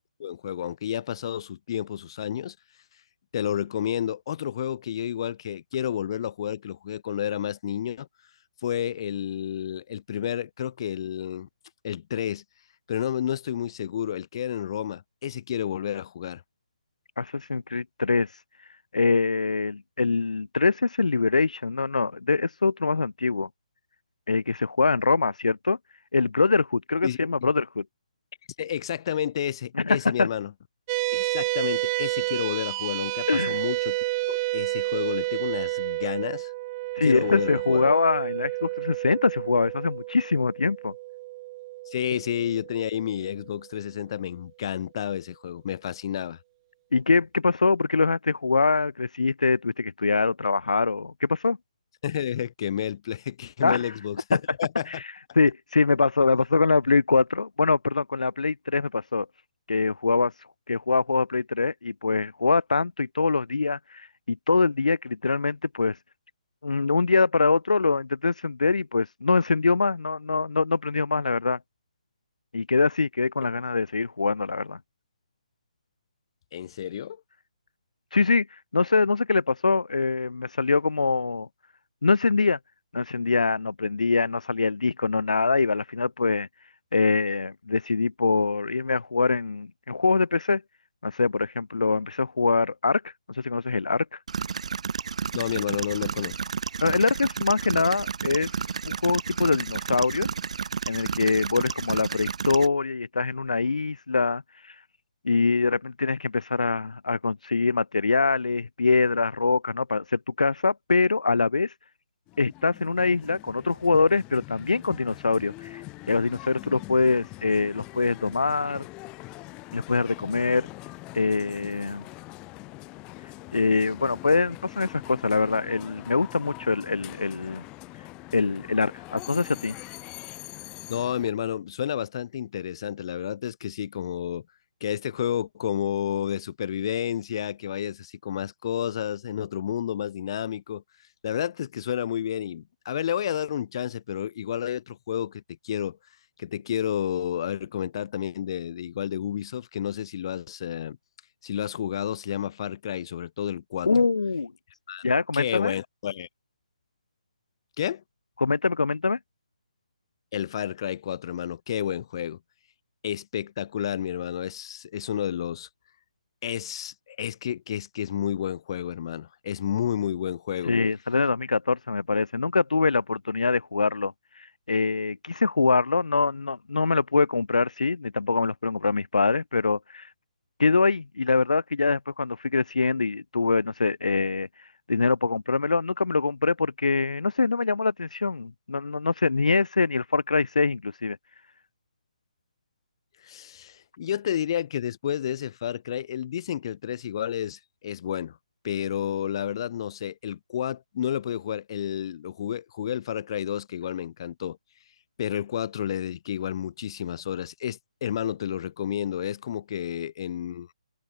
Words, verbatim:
Buen juego, aunque ya ha pasado su tiempo, sus años, te lo recomiendo. Otro juego que yo igual que quiero volverlo a jugar, que lo jugué cuando era más niño, fue el, el primer, creo que el, el tres, pero no, no estoy muy seguro, el que era en Roma, ese quiero volver a jugar. Assassin's Creed tres. Eh, el tres es el Liberation, no, no, de- es otro más antiguo, el que se juega en Roma, ¿cierto? El Brotherhood, creo que Sí, se llama sí, Brotherhood. ese- exactamente ese, ese mi hermano. Exactamente ese quiero volver a jugarlo, aunque ha pasado mucho tiempo, ese juego le tengo unas ganas, Sí, quiero este volver se a jugar. jugaba en la Xbox trescientos sesenta, se jugaba eso hace muchísimo tiempo. Sí, sí, yo tenía ahí mi Xbox trescientos sesenta, me encantaba ese juego, me fascinaba. ¿Y qué, qué pasó? ¿Por qué lo dejaste de jugar? ¿Creciste? ¿Tuviste que estudiar o trabajar? ¿O qué pasó? Quemé el Play, quemé el Ah, Xbox. sí, sí, me pasó, me pasó con la Play cuatro. Bueno, perdón, con la Play tres me pasó que jugabas, que jugaba juegos de Play tres y pues jugaba tanto y todos los días y todo el día que literalmente pues mm, un día para otro lo intenté encender y pues no encendió más, no, no, no, no prendió más, la verdad. Y quedé así, quedé con las ganas de seguir jugando, la verdad. ¿En serio? Sí, sí, no sé, no sé qué le pasó, eh, me salió como, no encendía, no encendía, no prendía, no salía el disco, no nada, y a la final pues eh, decidí por irme a jugar en, en juegos de P C, no sé, por ejemplo, empecé a jugar Ark, no sé si conoces el Ark. No, mi hermano, no, no conozco. Ah, el Ark es más que nada, es un juego tipo de dinosaurios, en el que vuelves como a la prehistoria y estás en una isla. Y de repente tienes que empezar a, a conseguir materiales, piedras, rocas, ¿no? Para hacer tu casa, pero a la vez estás en una isla con otros jugadores, pero también con dinosaurios. Y a los dinosaurios tú los puedes, eh, los puedes domar, les puedes dar de comer. eh, eh, bueno, pueden, pasan esas cosas, la verdad. El- me gusta mucho el, el, el, el, el Ark. No sé si a ti. No, mi hermano, suena bastante interesante. La verdad es que sí, como que este juego como de supervivencia, que vayas así con más cosas, en otro mundo más dinámico. La verdad es que suena muy bien y a ver, le voy a dar un chance, pero igual hay otro juego que te quiero, que te quiero, a ver, comentar también de, de igual de Ubisoft, que no sé si lo has, eh, si lo has jugado, se llama Far Cry, sobre todo el cuatro. Uh, ya, Qué coméntame, buen juego. ¿Qué? coméntame, coméntame. El Far Cry cuatro, hermano, qué buen juego. Espectacular, mi hermano. Es, es uno de los. Es, es que, que es que es muy buen juego, hermano. Es muy, muy buen juego. Sí, salió en el dos mil catorce me parece. Nunca tuve la oportunidad de jugarlo. Eh, quise jugarlo, no, no, no me lo pude comprar, sí, ni tampoco me lo pudieron comprar mis padres, pero quedó ahí. Y la verdad es que ya después cuando fui creciendo y tuve, no sé, eh, dinero para comprármelo, nunca me lo compré porque, no sé, no me llamó la atención. No, no, no sé, ni ese ni el Far Cry seis inclusive. Y yo te diría que después de ese Far Cry, el, dicen que el tres igual es, es bueno, pero la verdad no sé. El cuatro no lo he podido jugar. El, lo jugué, jugué el Far Cry dos que igual me encantó, pero el cuatro le dediqué igual muchísimas horas. Es, hermano, te lo recomiendo. Es como que en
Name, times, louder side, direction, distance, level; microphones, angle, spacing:
voice 1, 0.2-2.5 3.3-8.1 8.6-11.5 11.8-12.4 12.9-16.4 27.0-27.5 28.6-30.5 31.1-34.0 34.3-36.5 37.0-37.9 41.9-46.4 52.0-55.0 76.5-77.2 95.3-96.4 130.9-134.4 134.8-140.8 141.2-146.0 146.4-151.0 151.4-153.9 154.9-155.0 155.3-156.3 157.8-158.0 160.3-162.4 163.0-165.7 166.4-170.7 193.2-198.4 198.6-204.6 205.2-210.7, left 10 dB, 40° left, 5.1 m, -30 dB
voice 2, 17.2-18.3 18.9-23.5 24.3-25.8 26.1-27.8 29.7-30.3 33.3-33.6 37.0-40.9 46.9-51.6 53.6-53.9 54.9-55.0 55.4-59.3 59.7-60.3 60.7-66.0 66.6-71.6 72.5-74.8 78.1-78.5 78.7-81.5 82.0-82.6 82.9-86.5 86.9-90.6 91.0-93.0 93.3-94.1 96.8-98.5 98.8-100.3 100.9-104.4 105.2-111.7 112.4-115.8 116.1-118.9 119.7-120.7 121.1-122.1 123.5-127.6 128.3-129.7 153.9-154.5 155.0-155.7 158.4-159.2 170.7-174.1 174.7-180.1 180.6-184.5 184.9-191.2, left 4 dB, 85° left, 3.7 m, -24 dB
sound 1, 30.9-43.5, right 21 dB, 25° right, 2.8 m, -30 dB
sound 2, 94.3-102.7, right 6 dB, 65° right, 2.9 m, -31 dB
sound 3, 112.3-131.3, left 24 dB, 20° left, 3.6 m, -43 dB
hypercardioid pair, 160°, 4 cm